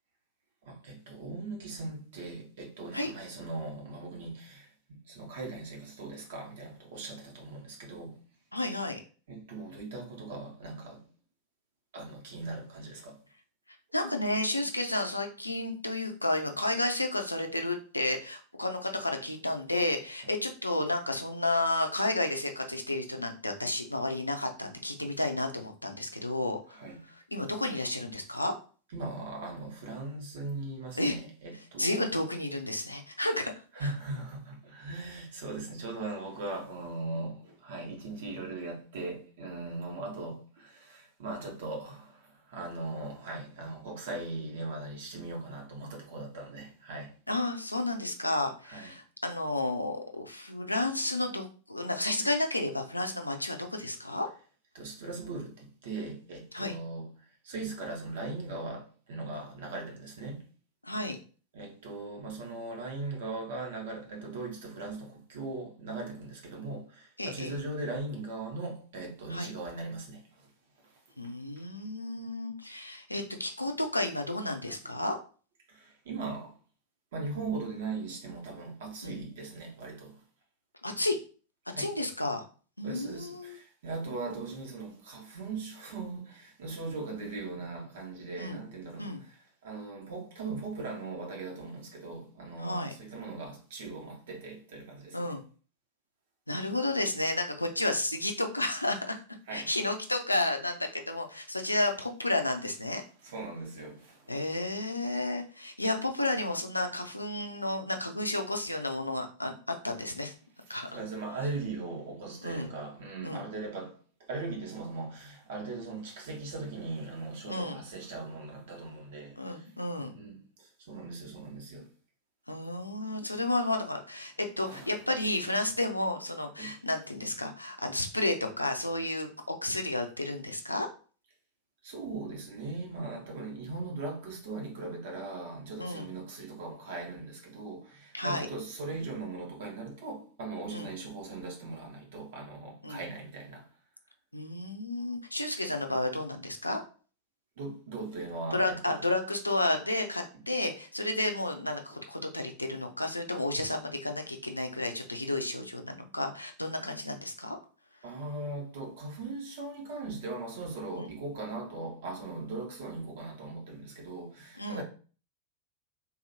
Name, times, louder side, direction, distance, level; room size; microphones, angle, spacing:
voice 1, 0.6-8.2 9.3-11.0 11.9-13.2 26.7-27.0 28.9-32.0 33.7-47.1 48.6-48.9 54.7-57.1 57.4-60.4 61.5-70.5 70.8-71.0 74.7-74.8 75.7-76.6 77.1-80.2 81.7-81.9 82.8-89.4 89.6-95.3 99.5-99.7 103.2-104.3 110.7-119.7 120.0-121.9 124.7-124.9 126.6-126.8 131.8-143.7 147.6-148.8 158.0-164.8, right 3 dB, 55° right, 1.2 m, -39 dB
voice 2, 8.5-9.0 13.9-26.8 27.3-28.5 31.0-31.2 31.8-33.5 33.8-33.9 47.3-54.3 56.5-56.7 60.8-61.2 67.2-67.6 69.3-69.5 71.2-75.2 79.0-79.2 80.8-81.2 81.8-82.5 82.8-83.6 88.4-88.6 89.0-89.2 92.6-92.9 95.1-95.4 96.5-99.2 99.5-103.0 104.3-109.6 109.8-110.3 110.7-110.9 112.4-112.7 113.2-113.4 117.5-117.8 119.4-120.1 122.5-130.9 135.8-136.1 138.1-138.5 140.7-140.9 142.8-143.0 144.3-146.8 148.5-157.6 160.9-161.1 164.6-164.8, left 2 dB, 85° left, 0.5 m, -31 dB
3.8 x 2.8 x 2.8 m
figure-of-eight pair, 90°, 0 cm